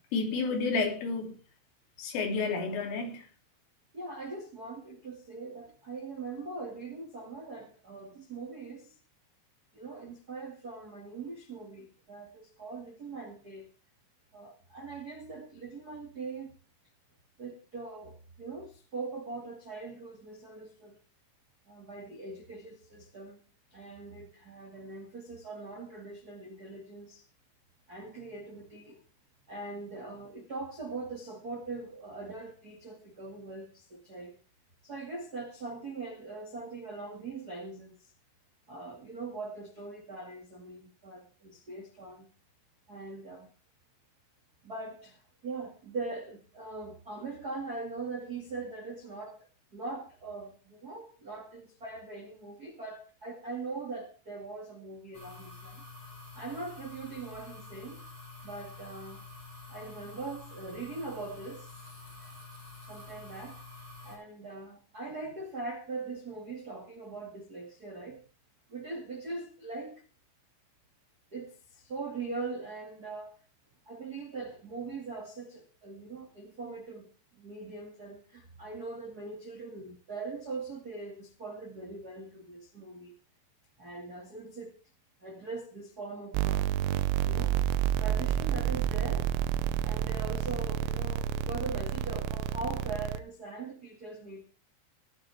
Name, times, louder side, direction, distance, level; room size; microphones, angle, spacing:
voice 1, 0.1-1.3 2.0-3.2, left 4 dB, 85° left, 5.4 m, -30 dB
voice 2, 3.9-9.0 9.7-13.7 14.3-16.5 17.4-20.9 21.7-23.4 23.7-27.2 27.9-29.0 29.5-34.4 34.8-38.1 38.7-42.3 42.9-43.5 44.6-55.8 56.3-58.0 58.4-59.2 59.7-61.7 62.2-62.3 62.9-63.6 64.0-68.2 68.7-70.0 71.3-73.3 73.8-77.1 77.3-83.1 83.8-84.7 85.2-86.7 87.2-87.6 88.0-89.3 89.8-94.4, right 3 dB, 50° right, 1.1 m, -41 dB
sound 1, 55.1-64.2, left 3 dB, 25° left, 8.6 m, -48 dB
sound 2, 86.3-93.2, right 10 dB, 85° right, 3.3 m, -29 dB
16.5 x 12.5 x 3.4 m
omnidirectional pair, 5.6 m